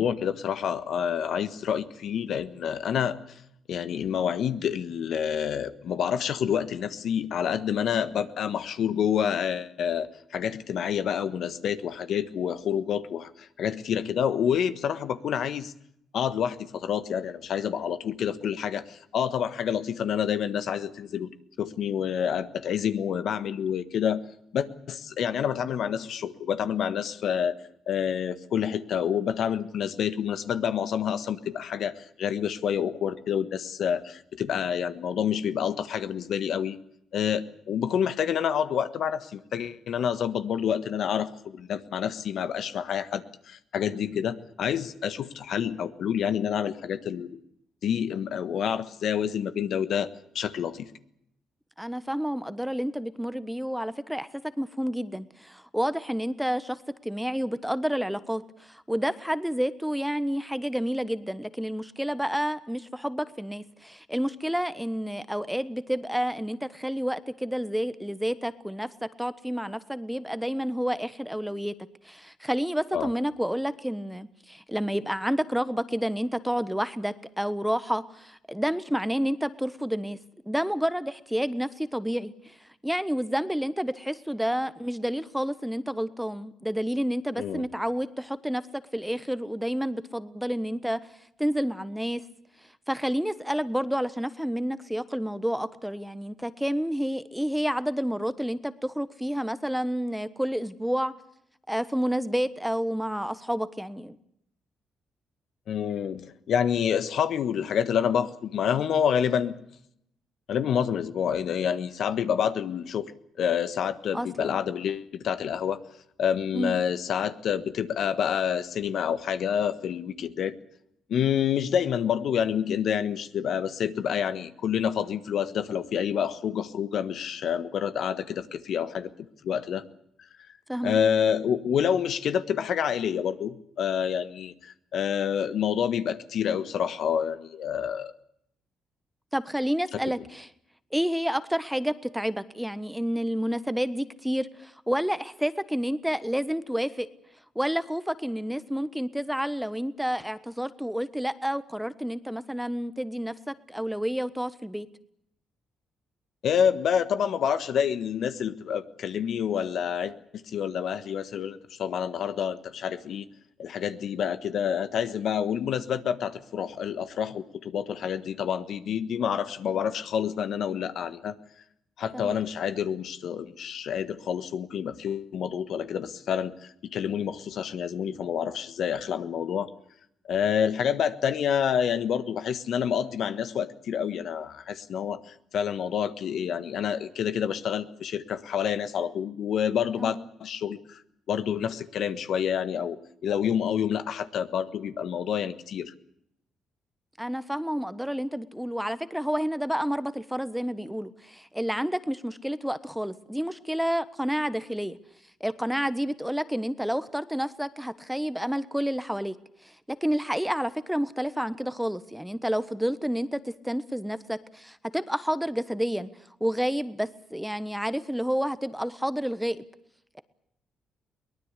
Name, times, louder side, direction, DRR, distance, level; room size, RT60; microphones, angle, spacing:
voice 1, 0.0-3.2 3.7-15.7 16.1-21.3 21.6-24.2 24.5-27.5 27.9-36.8 37.1-47.4 47.8-50.9 72.9-73.1 87.4-87.6 105.7-109.5 110.5-113.1 113.4-115.8 116.2-120.5 121.1-129.1 129.4-129.8 130.8-138.1 139.9-140.0 156.4-163.3 163.6-171.4 172.0-179.7 180.3-191.0 191.3-195.9, left 8 dB, 65° left, 12 dB, 1.5 m, -28 dB
voice 2, 51.8-56.8 57.0-71.7 72.0-80.2 80.5-82.6 82.8-91.0 91.4-92.2 92.9-101.1 101.7-104.2 114.1-114.6 116.5-116.8 130.7-131.0 139.3-140.5 140.9-147.1 147.5-154.9 172.1-172.4 190.0-190.3 197.2-205.0 205.4-209.3 209.6-209.7 210.0-216.1 216.4-219.6, equal, ahead, 14 dB, 1.2 m, -29 dB
23.0 x 19.0 x 8.3 m, 0.73 s
cardioid pair, 90°, 0 cm